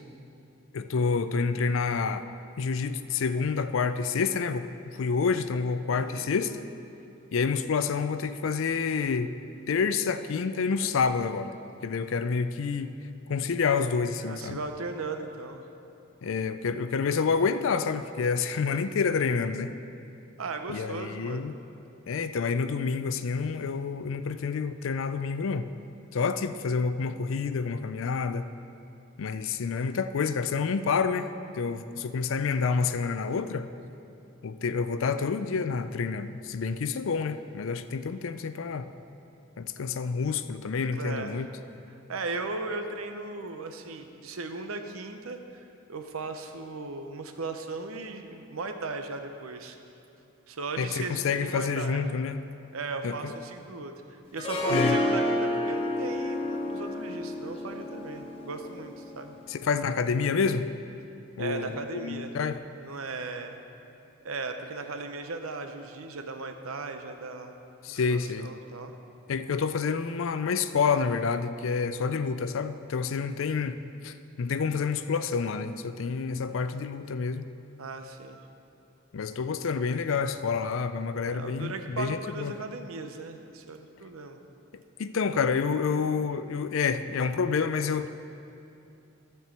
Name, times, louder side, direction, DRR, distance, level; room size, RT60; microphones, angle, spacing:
voice 1, 0.7-2.2 2.6-6.6 7.3-9.4 9.7-11.5 11.8-12.9 13.3-14.6 16.2-19.8 20.7-21.5 22.1-25.7 26.1-28.5 29.2-33.7 34.4-38.9 39.6-41.5 50.8-52.4 53.0-53.3 54.7-55.0 59.5-60.7 61.4-62.6 67.8-68.5 69.3-73.8 74.0-77.5 79.1-82.5 85.0-88.1, left 5 dB, 70° left, 11 dB, 0.4 m, -28 dB
voice 2, 5.9-6.3 14.2-15.6 20.4-21.5 40.9-41.4 42.1-49.8 50.5-52.0 52.7-59.4 61.4-62.3 62.8-63.6 64.2-67.6 67.9-69.0 77.8-78.4 81.3-84.4, right 3 dB, 85° right, 6 dB, 0.8 m, -37 dB
Harp, 54.4-59.4, left 1 dB, 25° left, 0.8 m, -30 dB
12.5 x 4.6 x 7.3 m, 2.7 s
head